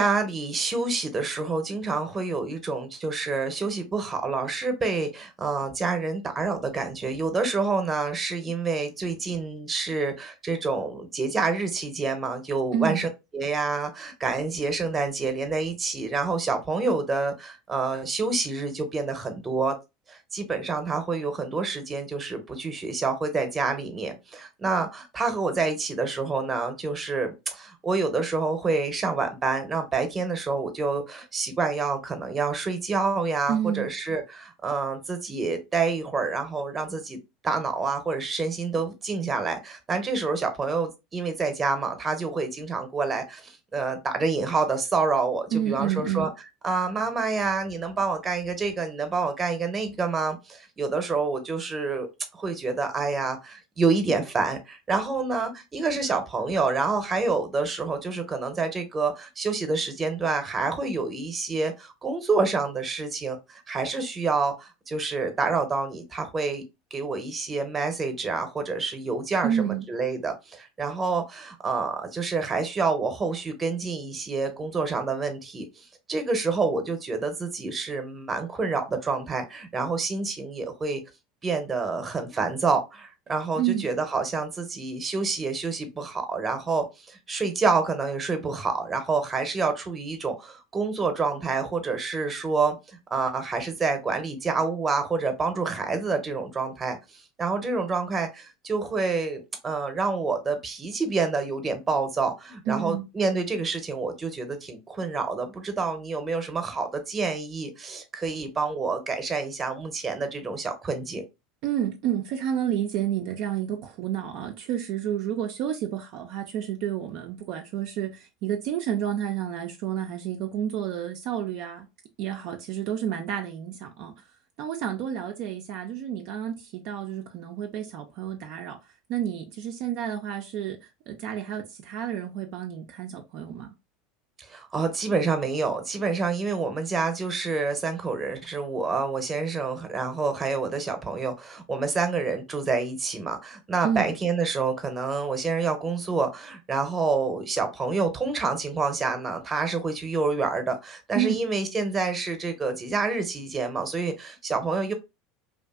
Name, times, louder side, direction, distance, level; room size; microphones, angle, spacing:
voice 1, 0.0-19.8 20.1-46.3 46.6-52.1 52.3-66.6 66.9-81.0 81.4-111.2 134.4-154.9, right 4 dB, 25° right, 0.7 m, -28 dB
voice 2, 12.7-13.0 33.5-33.9 45.5-46.3 69.4-69.9 83.6-83.9 102.7-103.1 111.6-121.9 122.2-124.2 124.6-128.8 129.1-133.7 143.8-144.1 151.1-151.4, right 10 dB, 60° right, 0.4 m, -30 dB
2.5 x 2.4 x 2.3 m
hypercardioid pair, 90°, 0 cm